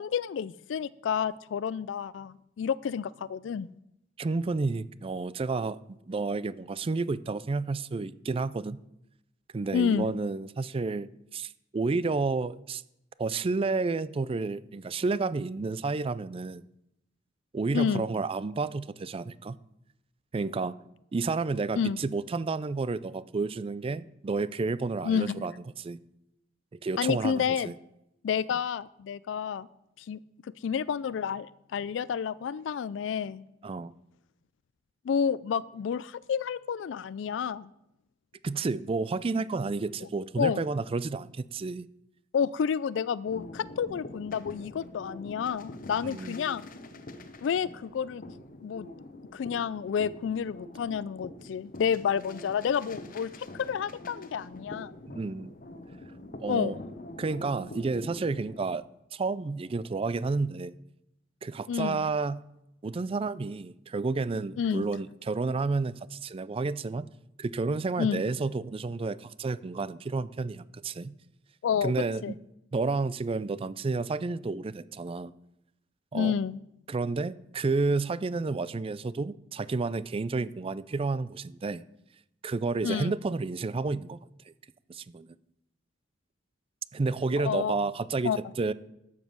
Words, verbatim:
숨기는 게 있으니까 저런다. 이렇게 생각하거든. 충분히 어 제가 너에게 뭔가 숨기고 있다고 생각할 수 있긴 하거든. 근데 음, 이거는 사실 오히려 시- 더 신뢰도를 그러니까 신뢰감이 있는 사이라면은 오히려 그런 걸 음, 안 봐도 더 되지 않을까? 그러니까 이 사람을 내가 믿지 음, 못한다는 거를 너가 보여주는 게 너의 비밀번호를 음. 알려줘라는 거지. 이렇게 아니, 요청을 하는 거지. 근데 내가, 내가 비, 그 비밀번호를 알, 알려달라고 한 다음에 어. 뭐, 막 뭘 확인할 거는 아니야. 그치. 뭐 확인할 건 아니겠지. 뭐 돈을 어, 빼거나 그러지도 않겠지. 어, 그리고 내가 뭐 카톡을 본다, 뭐 이것도 아니야. 나는 그냥 왜 그거를 구- 뭐 그냥 왜 공유를 못 하냐는 거지. 내 말 뭔지 알아? 내가 뭐 뭘 체크를 하겠다는 게 아니야. 음. 어, 어, 그러니까 이게 사실 그러니까 처음 얘기로 돌아가긴 하는데 그 응, 각자 모든 사람이 결국에는 응, 물론 결혼을 하면은 같이 지내고 하겠지만 그 결혼 생활 응. 내에서도 어느 정도의 각자의 공간은 필요한 편이야. 그치? 어, 근데 그치. 너랑 지금 너 남친이랑 사귄 지도 오래됐잖아. 어, 응, 그런데 그 사귀는 와중에서도 자기만의 개인적인 공간이 필요한 곳인데 그거를 이제 응. 핸드폰으로 인식을 하고 있는 것 같아. 그 남자친구는. 근데 거기를 어, 너가 갑자기 어. 대뜸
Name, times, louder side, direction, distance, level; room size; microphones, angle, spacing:
voice 1, 0.0-3.7 9.7-10.2 17.7-18.1 21.8-22.0 25.0-25.5 27.0-27.7 28.2-29.7 30.0-30.2 30.6-33.4 35.0-37.7 40.4-40.6 42.3-46.7 47.4-48.2 48.6-48.9 49.3-54.9 56.5-56.8 61.7-62.1 64.6-64.9 68.0-68.2 71.6-71.9 72.2-72.3 76.1-76.6 82.8-83.1 87.4-87.8 88.2-88.4, left 7 dB, 75° left, 0.3 m, -30 dB
voice 2, 4.2-5.8 6.1-8.8 9.5-12.8 13.2-16.6 17.5-19.6 20.3-20.7 21.1-26.0 26.8-27.7 33.6-33.9 38.4-41.9 46.0-46.3 55.1-55.5 56.4-56.8 57.2-58.8 59.1-60.7 61.4-62.4 62.8-67.1 67.4-71.1 71.8-72.3 72.7-75.3 76.1-76.3 76.9-81.8 82.4-84.2 84.9-85.3 86.9-88.7, right 3 dB, 30° right, 0.4 m, -31 dB
sound 1, 43.3-58.8, left 1 dB, 50° left, 0.9 m, -45 dB
12.5 x 7.3 x 6.1 m
head